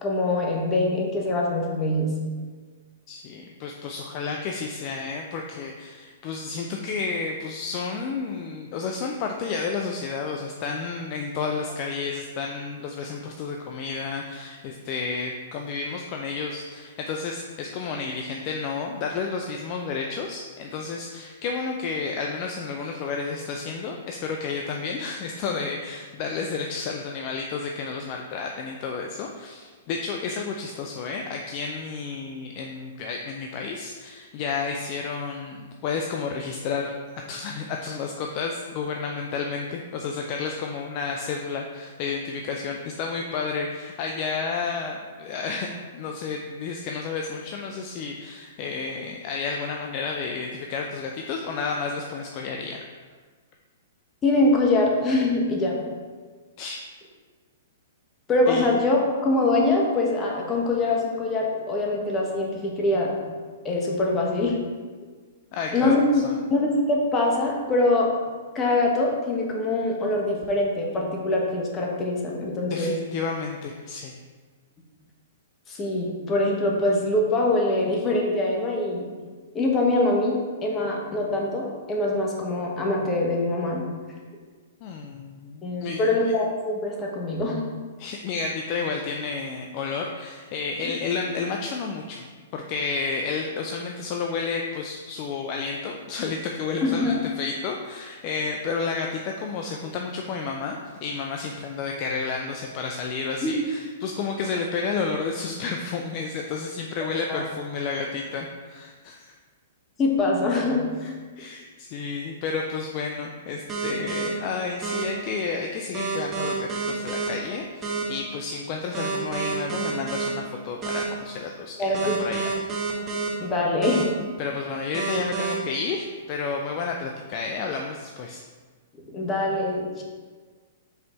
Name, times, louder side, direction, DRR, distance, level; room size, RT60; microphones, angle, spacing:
voice 1, 0.0-2.1 54.2-55.8 58.3-63.2 63.6-64.6 65.7-66.2 66.5-68.1 68.5-73.0 75.7-79.1 79.5-83.8 85.6-87.6 96.8-97.2 103.4-103.5 107.3-107.4 110.0-111.1 121.8-122.2 123.4-124.2 129.1-130.0, left 2 dB, 25° left, -1 dB, 1.2 m, -23 dB
voice 2, 3.1-37.0 37.3-52.8 56.6-56.8 58.5-58.8 65.5-66.4 72.7-74.1 84.8-86.3 88.0-92.3 92.5-109.3 111.4-122.5 124.4-128.4, left 5 dB, 40° left, 2 dB, 0.5 m, -31 dB
sound 1, 113.7-114.3 114.8-115.0 115.9-117.3 117.8-118.0 118.9-120.3 120.8-121.0 121.9-123.3 123.8-124.0 124.9-125.5, right 4 dB, 25° right, 1.4 m, -28 dB
5.6 x 3.9 x 4.4 m, 1.5 s
hypercardioid pair, 125°, 0 cm